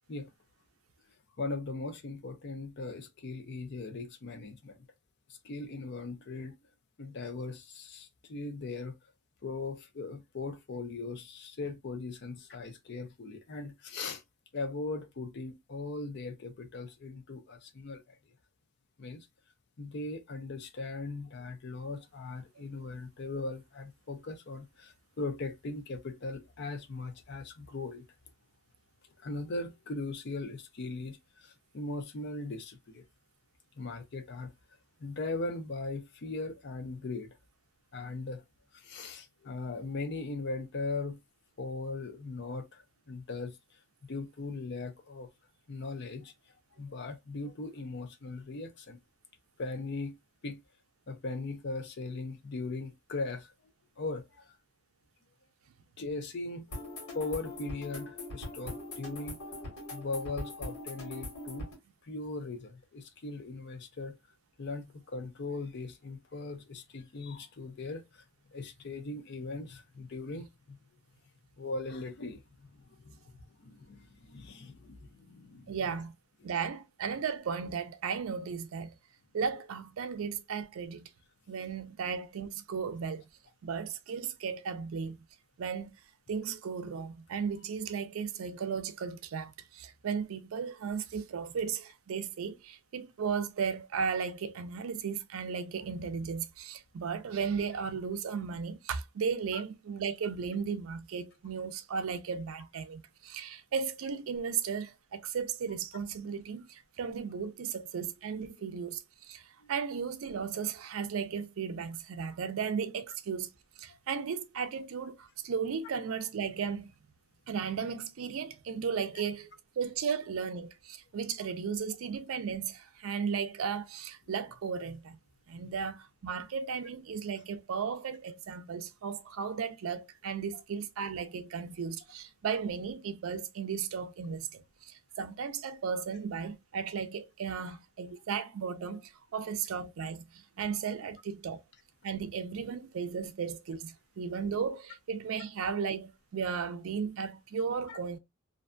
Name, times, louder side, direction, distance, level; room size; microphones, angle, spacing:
voice 1, 1.4-4.8 5.3-6.6 7.0-9.0 9.4-14.2 14.5-18.2 19.0-19.3 19.8-28.0 29.2-33.0 33.8-34.5 35.0-37.3 37.9-38.4 38.7-41.2 41.6-45.3 45.7-46.3 46.8-49.0 49.6-50.1 50.4-50.6 51.1-53.5 54.0-54.5 56.0-56.7 57.0-59.4 59.9-61.7 62.0-64.2 64.6-68.2 68.5-70.8 71.6-75.8 76.4-76.5 99.5-99.6 125.5-125.6 139.3-139.4 147.9-148.0, left 3 dB, 55° left, 0.5 m, -39 dB
sound 1, 56.7-61.8, left 1 dB, 90° left, 1.3 m, -41 dB
voice 2, 75.7-76.1 76.4-79.0 79.3-81.1 81.5-83.3 83.6-85.2 85.6-86.0 86.3-113.5 113.8-116.9 117.5-119.5 119.8-125.2 125.5-141.6 142.0-148.2, right 6 dB, 70° right, 0.4 m, -35 dB
2.5 x 2.2 x 2.4 m
head